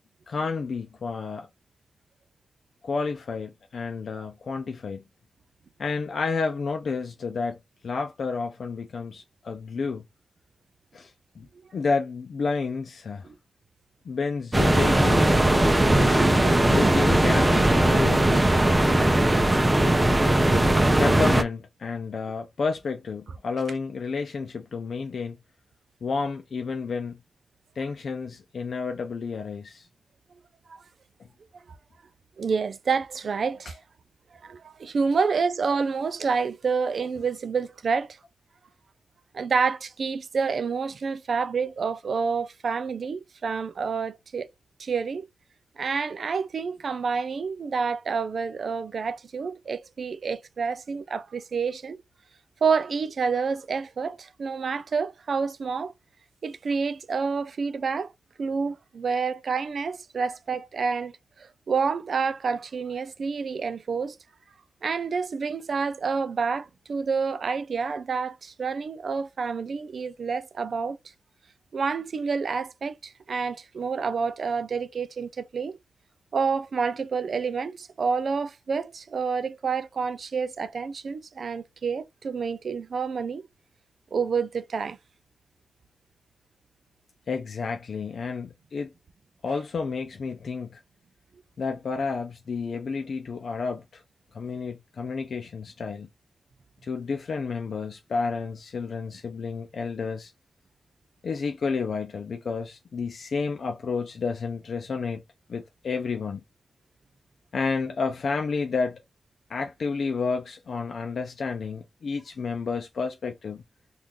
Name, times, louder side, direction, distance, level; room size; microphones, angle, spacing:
voice 1, 0.3-1.5 2.8-5.0 5.8-10.0 10.9-11.5 11.7-13.3 14.0-15.4 16.6-18.6 21.0-25.4 26.0-27.2 27.8-29.9 87.3-88.9 89.4-90.8 91.6-94.0 94.3-96.1 96.8-100.3 101.2-105.2 105.5-106.4 107.5-109.0 109.5-113.6, left 4 dB, 80° left, 0.5 m, -30 dB
sound 1, 14.5-21.4, right 1 dB, 15° right, 0.5 m, -19 dB
voice 2, 32.4-33.8 34.4-38.1 39.3-44.5 44.8-45.3 45.8-52.0 52.6-55.9 56.4-58.1 58.4-61.1 61.4-64.2 64.8-71.0 71.7-75.8 76.3-83.5 84.1-85.0, right 5 dB, 70° right, 0.4 m, -28 dB
3.7 x 2.4 x 2.9 m
wide cardioid pair, 175°, 0 cm